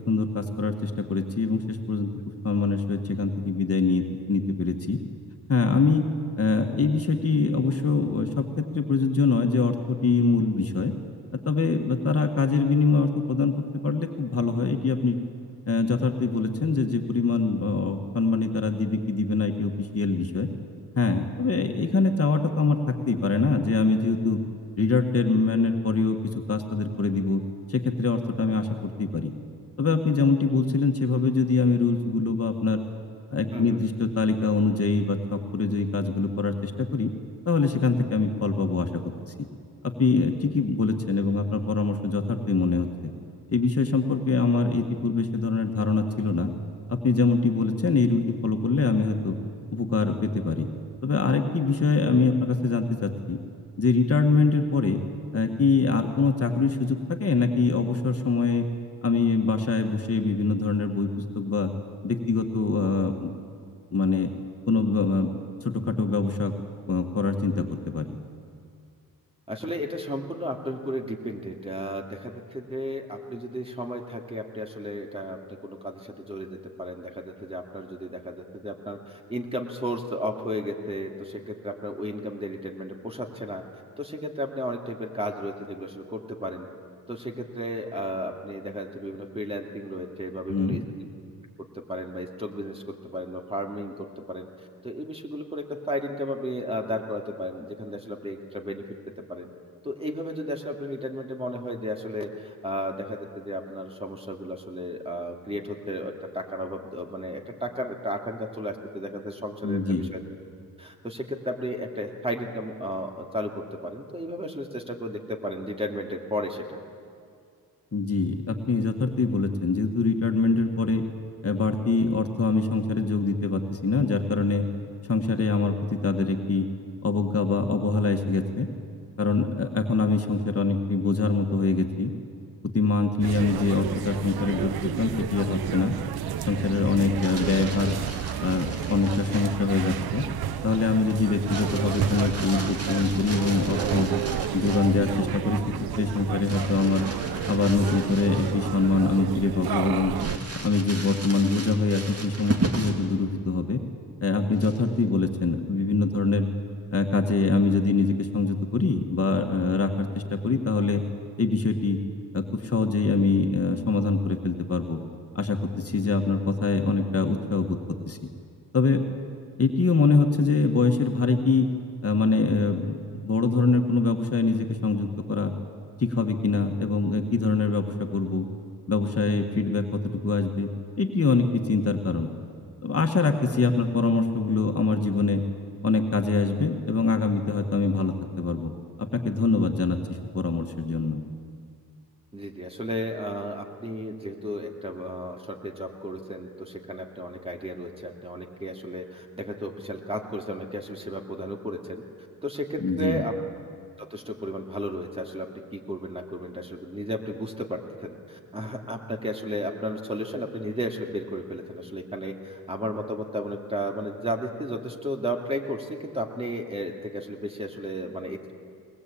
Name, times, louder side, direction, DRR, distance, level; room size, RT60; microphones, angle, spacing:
voice 1, 0.1-2.1 2.4-5.0 5.5-6.0 6.4-10.9 11.3-13.5 13.8-15.2 15.7-20.5 21.0-24.4 24.8-27.4 27.7-29.3 29.8-32.8 33.3-37.1 37.4-39.0 39.4-39.5 39.8-43.1 43.5-46.5 46.9-49.4 49.7-50.7 51.0-53.4 53.8-55.0 55.3-58.7 59.0-61.1 61.3-61.7 62.0-63.3 63.9-64.3 64.7-65.3 65.6-66.5 66.9-68.2 90.5-90.8 109.6-110.1 117.9-121.0 121.4-124.6 125.1-126.7 127.0-128.7 129.2-132.1 132.7-135.9 136.5-138.0 138.4-140.2 140.6-144.1 144.5-145.6 145.9-147.1 147.5-150.1 150.6-153.8 154.2-156.5 156.9-161.0 161.4-162.0 162.3-165.0 165.3-167.8 168.0-168.2 168.7-169.0 169.6-171.7 172.0-173.0 173.2-175.5 176.0-178.5 178.9-180.7 181.0-182.3 182.8-185.4 185.8-188.7 189.0-190.0 190.3-191.2 202.8-203.2, left 4 dB, 40° left, 5 dB, 1.8 m, -24 dB
voice 2, 33.5-33.9 69.5-83.6 84.0-86.7 87.1-90.8 91.6-94.5 94.8-99.0 99.3-99.5 99.8-110.2 110.8-116.6 192.3-202.0 202.4-203.3 204.0-218.6, equal, 15° right, 4 dB, 2.5 m, -33 dB
sound 1, 133.2-150.4, right 10 dB, 90° right, 0.8 m, -31 dB
Crumpling crinkling, 137.0-139.6 141.5-145.0 146.5-148.8 149.2-149.3 150.2-153.1 154.6-155.0, right 3 dB, 40° right, 2.6 m, -35 dB
22.0 x 19.5 x 8.7 m, 2.3 s
cardioid pair, 80°, 36 cm